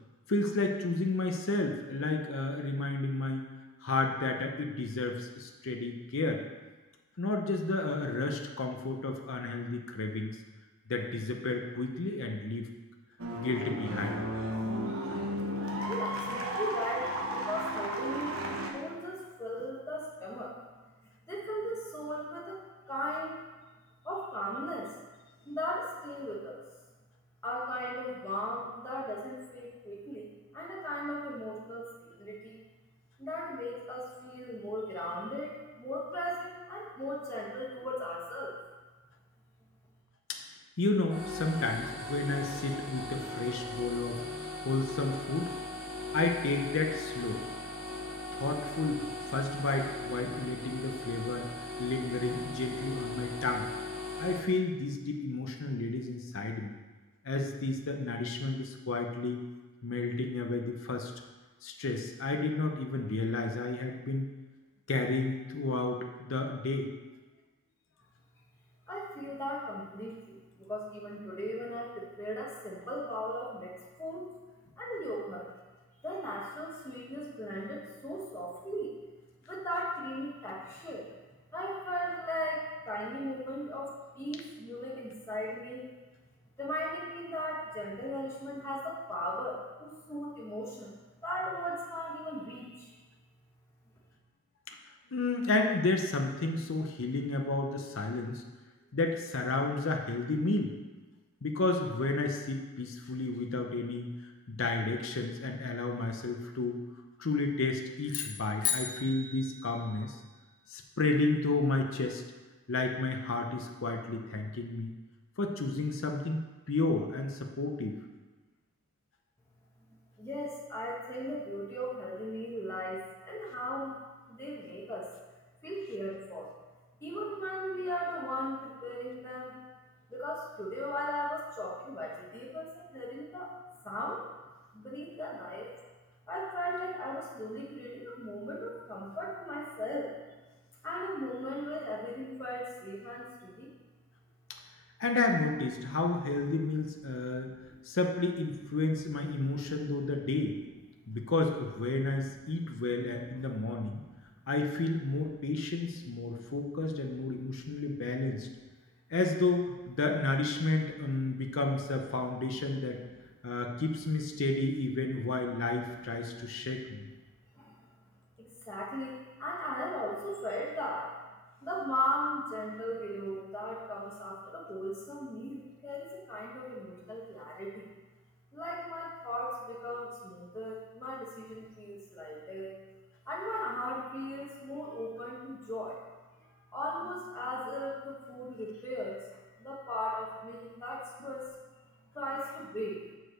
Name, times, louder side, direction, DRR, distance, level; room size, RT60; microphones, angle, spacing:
voice 1, 0.3-3.4 3.8-6.4 7.2-10.4 10.9-12.7 13.4-14.2 40.3-40.4 40.8-44.2 44.6-45.5 46.1-47.4 48.3-51.5 51.8-53.7 54.2-56.8 57.2-59.4 59.8-61.1 61.6-64.3 64.9-66.9 94.7-94.8 95.1-98.4 98.9-100.7 101.4-104.1 104.5-106.8 107.2-110.2 110.7-112.2 112.7-114.9 115.4-116.4 116.7-118.0 145.0-147.5 147.9-150.6 151.1-154.0 154.5-158.5 159.1-163.0 163.4-167.0 191.2-191.3, left 3 dB, 60° left, 3 dB, 0.6 m, -32 dB
sound 1, 13.2-18.7, equal, 70° right, 1.1 m, -34 dB
voice 2, 15.8-20.6 21.3-23.4 24.0-24.9 25.4-26.6 27.4-32.6 33.2-38.5 68.9-74.3 74.8-75.5 76.0-79.0 79.5-81.1 81.5-85.9 86.6-90.9 91.2-93.0 120.2-124.0 124.3-125.1 125.6-126.5 127.0-129.6 130.1-133.5 133.8-134.3 134.7-135.7 136.3-140.1 140.8-143.7 147.4-147.6 153.0-153.1 161.3-161.4 167.5-167.9 168.5-171.1 171.6-177.9 178.5-182.8 183.3-186.0 186.4-191.5 192.1-193.0, equal, 10° left, -6 dB, 1.1 m, -38 dB
sound 2, 41.1-54.4, left 2 dB, 5° right, 1.6 m, -39 dB
sound 3, 108.0-110.4, left 8 dB, 90° left, 0.8 m, -36 dB
6.6 x 4.7 x 6.4 m, 1.3 s
head